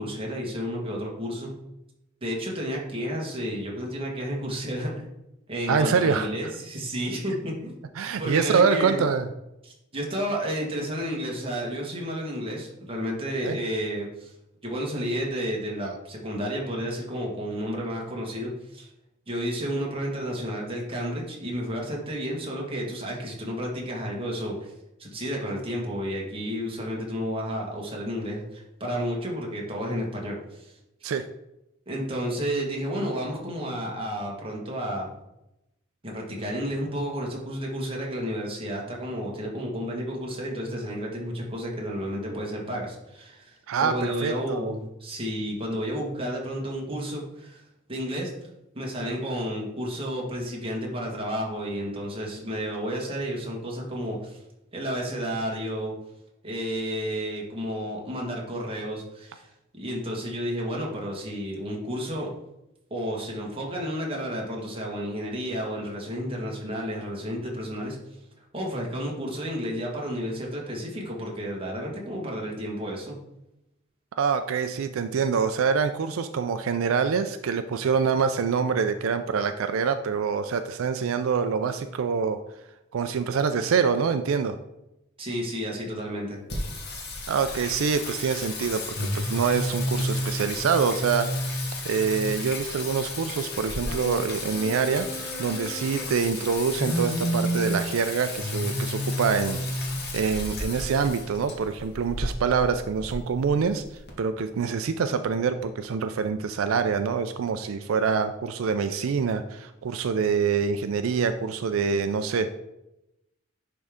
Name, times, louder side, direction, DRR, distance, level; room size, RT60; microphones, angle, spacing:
voice 1, 0.0-1.5 2.2-5.1 5.5-7.8 8.2-9.0 9.6-14.3 14.6-18.9 19.3-24.7 25.0-30.7 31.9-35.1 36.0-47.6 47.9-48.3 48.7-54.4 54.7-55.9 56.4-62.3 62.9-68.0 68.5-73.2 85.2-86.4, equal, 25° right, -2 dB, 1.6 m, -31 dB
voice 2, 5.7-6.3 8.0-9.3 13.4-13.6 31.0-31.3 43.7-44.7 74.2-82.4 82.9-84.6 87.3-103.8 104.2-112.5, right 6 dB, 85° right, 9 dB, 0.4 m, -25 dB
Singing, 86.5-104.1, left 1 dB, 55° left, 1.4 m, -31 dB
10.5 x 3.7 x 3.6 m, 0.89 s
head